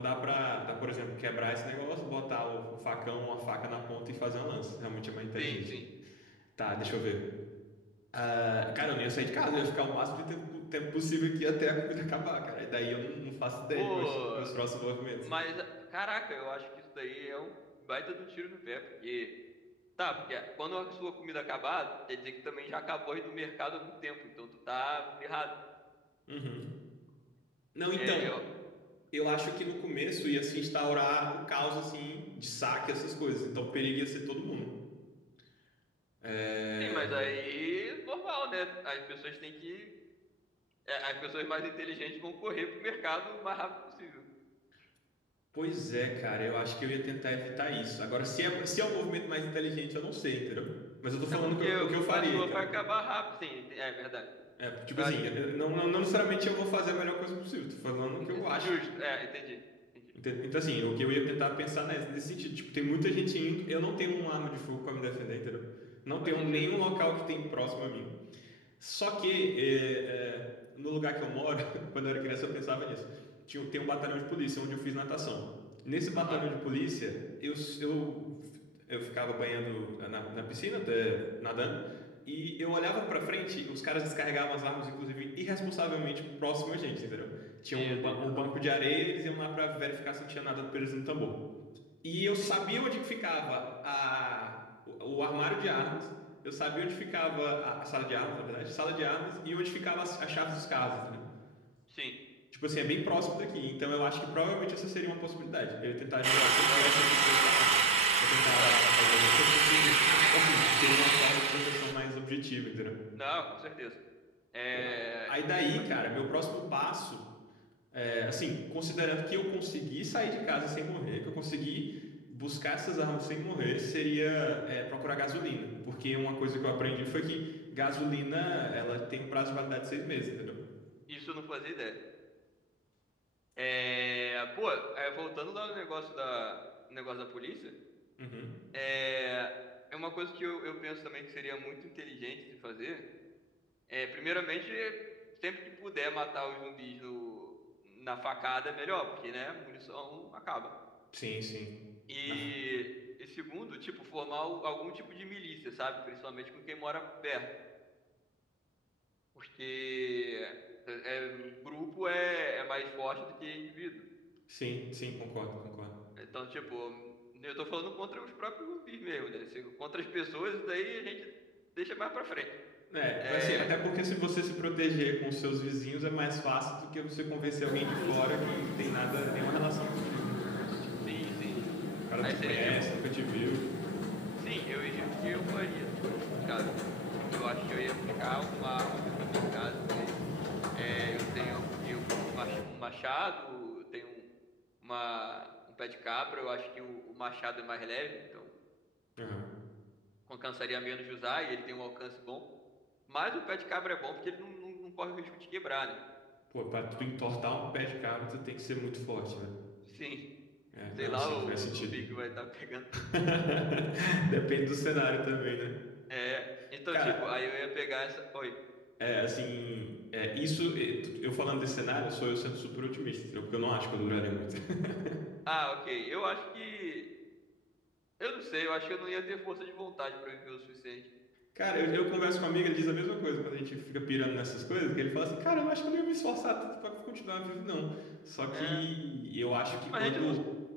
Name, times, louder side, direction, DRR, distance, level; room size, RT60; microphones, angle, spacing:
voice 1, 0.0-5.6 6.0-7.2 8.1-14.1 14.3-15.2 26.3-26.6 27.7-28.2 29.1-34.7 36.2-37.0 45.5-50.7 51.0-52.6 54.6-58.7 60.2-65.6 66.1-68.1 68.3-70.4 70.7-73.2 73.5-75.4 75.8-77.1 77.4-78.2 78.9-82.0 82.3-87.3 87.6-91.3 92.0-94.5 94.9-96.1 96.4-101.2 102.6-107.7 108.2-110.0 110.3-112.9 114.7-114.9 115.3-117.2 117.9-130.6 138.2-138.5 151.1-151.7 152.2-152.4 164.5-165.9 172.9-180.4 180.8-181.2 182.1-183.6 190.8-191.1 199.2-199.5 206.5-209.5 210.7-211.9 212.9-215.7 216.9-217.2 219.0-225.2 231.5-240.4, left 1 dB, 50° left, 3 dB, 1.3 m, -34 dB
voice 2, 5.4-5.8 13.7-14.5 15.2-16.7 16.9-17.5 17.8-19.3 20.0-25.5 27.9-28.4 36.8-39.9 40.9-43.7 44.0-44.2 51.4-54.3 55.0-55.2 58.3-59.6 59.9-60.0 66.2-66.6 76.2-76.4 87.7-88.4 92.4-92.5 101.9-102.1 106.3-106.9 108.5-108.8 113.2-113.9 114.5-115.3 115.7-115.8 131.1-132.0 133.6-136.6 136.9-137.7 138.7-139.5 139.9-142.4 142.6-143.0 143.9-145.0 145.4-147.5 147.9-150.7 152.1-152.9 153.2-157.5 159.4-160.5 160.9-163.9 166.2-167.1 167.3-171.2 171.8-172.5 173.2-173.7 181.0-181.6 182.2-182.7 184.4-186.9 187.3-190.2 190.7-194.3 194.8-195.5 195.8-198.5 200.3-202.4 203.1-206.0 206.9-207.1 209.9-210.2 211.0-213.1 216.1-218.5 225.5-227.1 228.2-231.0 238.5-238.9 239.9-240.4, equal, ahead, 4 dB, 0.9 m, -39 dB
sound 1, 106.2-111.9, right 5 dB, 35° right, 0.8 m, -26 dB
sound 2, 177.6-192.6, left 2 dB, 80° left, 1.0 m, -37 dB
9.4 x 6.9 x 5.7 m, 1.3 s
head